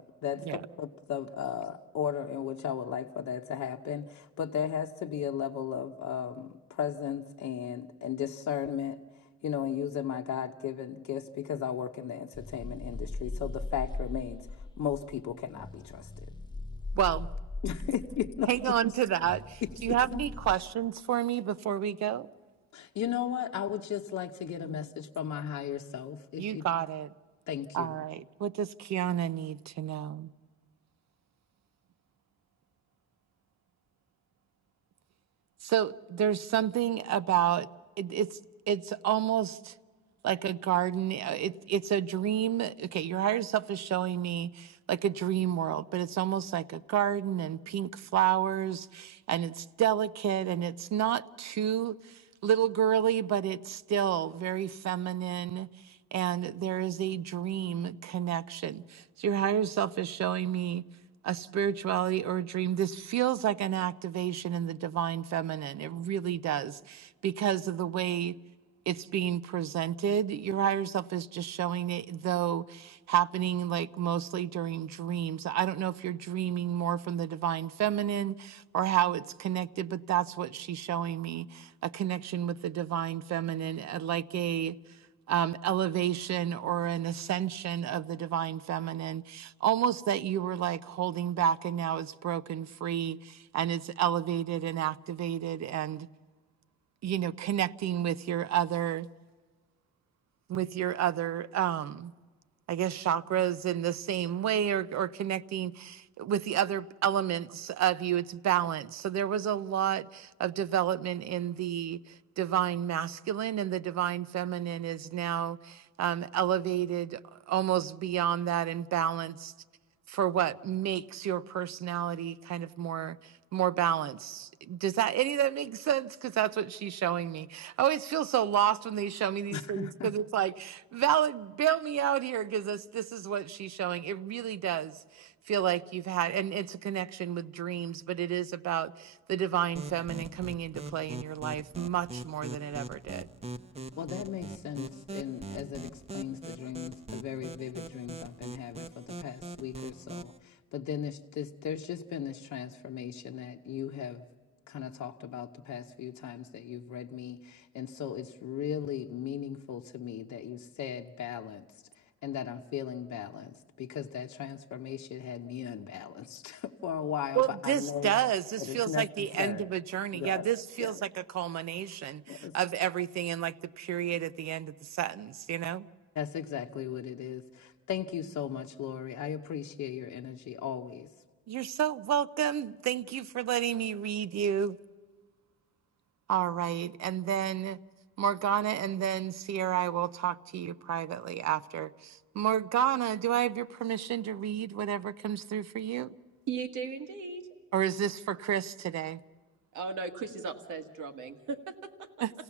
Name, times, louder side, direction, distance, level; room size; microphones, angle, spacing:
voice 1, 0.0-9.0 9.4-14.5 14.8-16.3 17.6-18.7 19.9-20.2 22.7-26.7 27.5-28.0 129.5-130.1 144.0-154.2 154.7-161.6 162.2-168.1 168.6-169.6 170.1-170.5 170.8-170.9 172.3-172.5 176.1-181.1, left 9 dB, 65° left, 0.9 m, -36 dB
sound 1, 12.3-20.6, left 2 dB, 15° left, 0.7 m, -39 dB
voice 2, 17.0-17.3 18.5-22.3 26.4-27.1 27.7-30.3 35.6-37.7 38.0-38.4 38.7-39.7 40.2-52.1 52.4-55.7 56.1-60.8 61.2-68.4 68.9-84.8 85.3-96.1 97.0-99.1 100.5-102.1 102.7-119.5 120.1-143.3 167.3-175.9 181.5-184.8 186.3-187.8 188.2-196.1 197.7-199.2 202.2-202.3, right 10 dB, 60° right, 0.7 m, -30 dB
sound 2, 139.8-150.4, right 2 dB, 20° right, 0.9 m, -42 dB
voice 3, 196.5-197.4 199.7-202.1, right 5 dB, 80° right, 1.8 m, -37 dB
27.5 x 16.5 x 7.1 m
cardioid pair, 90°, 30 cm